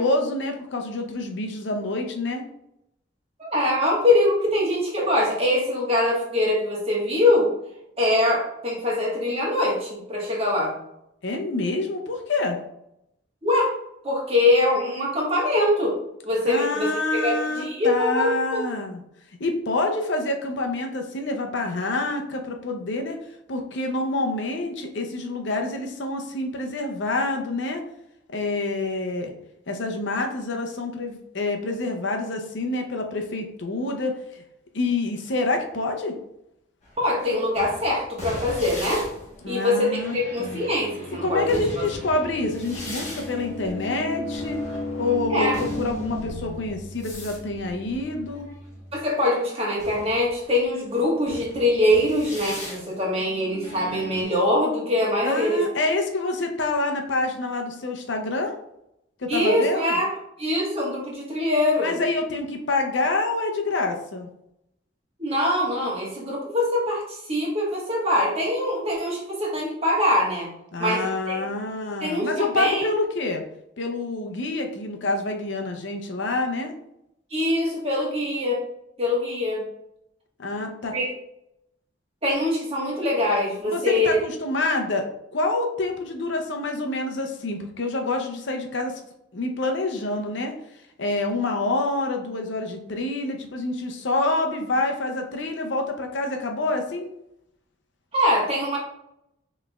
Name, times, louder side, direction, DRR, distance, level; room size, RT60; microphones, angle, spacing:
voice 1, 0.0-2.4 11.2-12.6 16.4-19.0 19.4-23.2 23.5-27.8 28.3-29.3 29.7-34.4 34.7-36.1 39.4-40.6 41.2-44.6 45.0-48.5 55.2-58.6 59.2-60.0 61.8-64.3 70.7-73.4 73.8-76.7 80.4-80.9 83.7-85.1 85.3-89.0 89.3-90.5 91.0-97.1, left 2 dB, 70° left, 4 dB, 0.6 m, -27 dB
voice 2, 3.4-7.5 8.0-10.7 13.4-13.7 14.0-16.0 16.2-18.6 37.0-39.1 39.5-41.8 45.3-45.5 48.9-55.6 59.3-60.1 60.4-62.0 65.2-70.5 70.8-71.4 72.0-72.9 77.3-78.6 79.0-79.6 80.9-81.1 82.2-84.2 98.1-98.8, left 1 dB, 30° right, -3 dB, 1.3 m, -23 dB
sound 1, 36.8-49.0 49.7-54.2, left 1 dB, 35° left, 1.2 m, -36 dB
5.9 x 3.2 x 2.3 m, 0.81 s
head